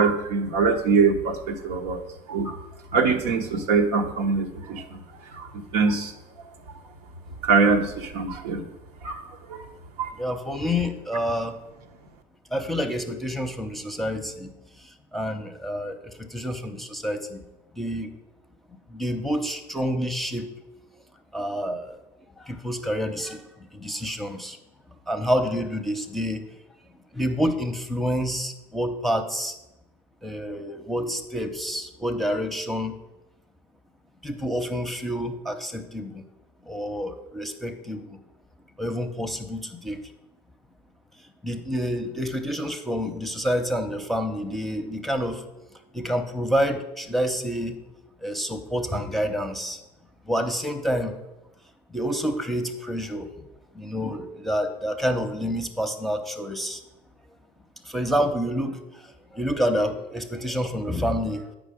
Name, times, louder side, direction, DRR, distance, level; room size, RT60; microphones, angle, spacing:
voice 1, 0.0-2.0 2.3-2.6 2.9-5.0 5.4-6.1 7.4-8.6 9.0-9.2 9.5-9.6 10.0-10.1, right 4 dB, 75° right, 4 dB, 0.9 m, -23 dB
voice 2, 10.2-11.5 12.5-14.5 15.1-17.4 17.8-18.1 18.9-20.5 21.3-21.9 22.5-23.4 23.7-24.6 25.1-26.4 27.2-29.5 30.2-32.9 34.2-36.2 36.7-38.0 38.8-40.0 41.4-45.4 45.9-47.8 48.2-49.8 50.3-51.1 51.9-53.3 53.8-56.8 57.9-58.8 59.3-61.4, equal, ahead, 6 dB, 0.8 m, -28 dB
8.2 x 5.1 x 5.0 m, 1.0 s
hypercardioid pair, 70°, 20 cm